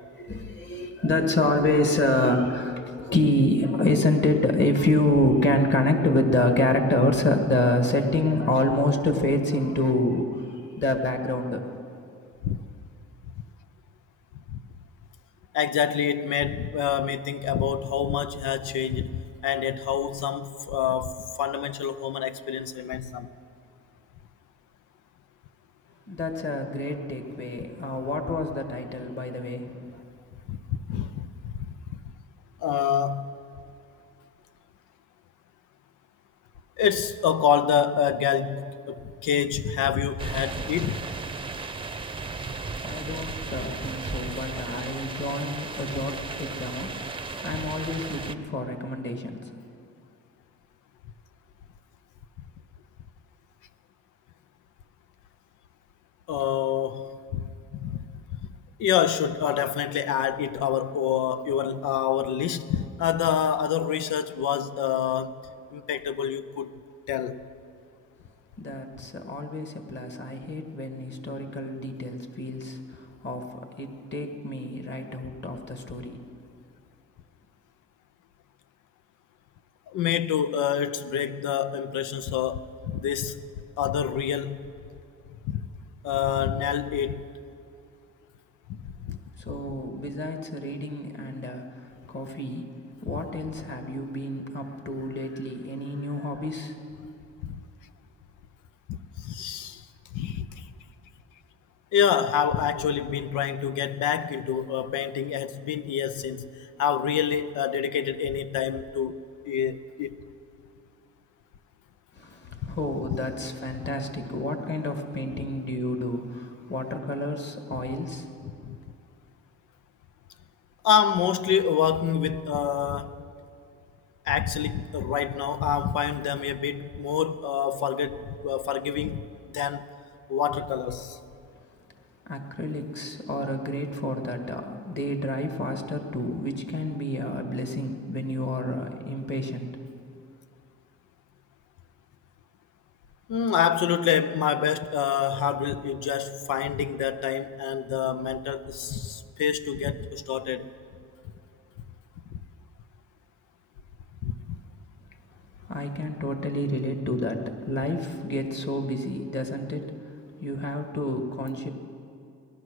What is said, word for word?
That's always uh, key, isn't it? If you can connect with the characters, uh, the setting almost fades into the background. Exactly, it made uh, me think about how much has changed and yet how some uh, fundamental human experience remains some. That's a great takeaway. Uh, what was the title, by the way? Uh, it's uh, called the uh, Gal Cage. Have you had it? I don't uh, think so, but I'll join uh, jot it down. I'm always looking for recommendations. Uh, yeah, should uh, definitely add it our uh, your our list. Uh, the other research was uh, impeccable. You could tell. That's always a plus. I hate when historical details feels off. It take me right out of the story. Me too. Uh, it's break the impressions of this other real uh, nail it. So, besides reading and uh, coffee, what else have you been up to lately? Any new hobbies? Yeah, have actually been trying to get back into uh, painting. It's been years since I've really uh, dedicated any time to it. it. Oh, that's fantastic. What kind of painting do you do? Watercolors, oils? I'm mostly working with uh, actually right now. I find them a bit more uh, forget, uh, forgiving than watercolors. Acrylics are great for that. uh, They dry faster too, which can be a blessing when you are uh, impatient. Mm, absolutely, my best uh, hurdle is just finding the time and the mental space to get started. I can totally relate to that. Life gets so busy, doesn't it? You have to consci-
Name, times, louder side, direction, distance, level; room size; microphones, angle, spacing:
voice 1, 0.0-11.6 26.1-30.0 42.8-46.9 47.4-49.7 68.6-76.2 89.4-91.7 92.1-92.7 93.0-96.8 112.1-118.3 132.3-139.7 155.7-159.9 160.4-161.7, left 1 dB, 35° left, 1.8 m, -27 dB
voice 2, 15.5-23.3 30.5-31.7 32.6-33.3 36.8-41.1 56.3-58.0 58.8-65.3 65.7-66.7 67.1-67.4 79.9-83.4 83.8-84.7 85.4-85.6 86.0-87.2 88.7-89.2 89.5-89.7 97.4-97.6 98.9-99.8 100.1-100.6 101.9-109.1 109.5-110.2 113.8-113.9 118.6-118.8 120.8-123.2 124.3-129.9 130.3-131.2 143.3-150.7 154.2-154.6, left 9 dB, 90° left, 0.7 m, -27 dB
sound 1, 40.2-48.3, right 4 dB, 15° right, 0.7 m, -35 dB
18.5 x 11.5 x 6.2 m
cardioid pair, 90°, 30 cm